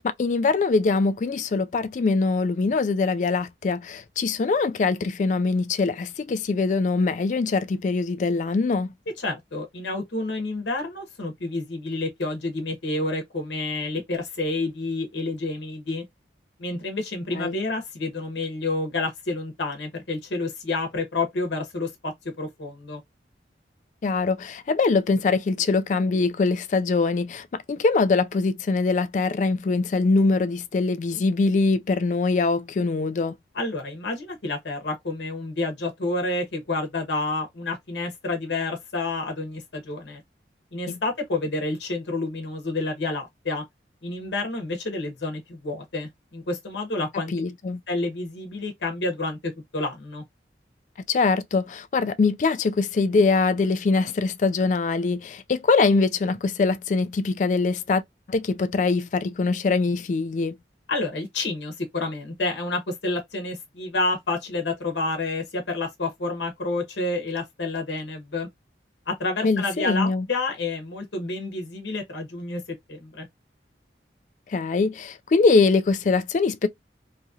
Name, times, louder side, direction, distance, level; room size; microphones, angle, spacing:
voice 1, 0.0-8.9 17.4-17.6 24.0-33.4 40.9-41.0 47.3-47.8 51.1-58.0 58.3-60.6 69.4-70.3 74.5-76.7, left 3 dB, 45° left, 0.3 m, -23 dB
voice 2, 9.2-16.0 16.6-23.0 33.5-40.2 40.7-43.6 44.0-47.3 47.9-50.2 60.9-68.5 69.1-72.6 72.9-73.3, left 2 dB, 80° left, 0.9 m, -29 dB
2.9 x 2.4 x 2.7 m
head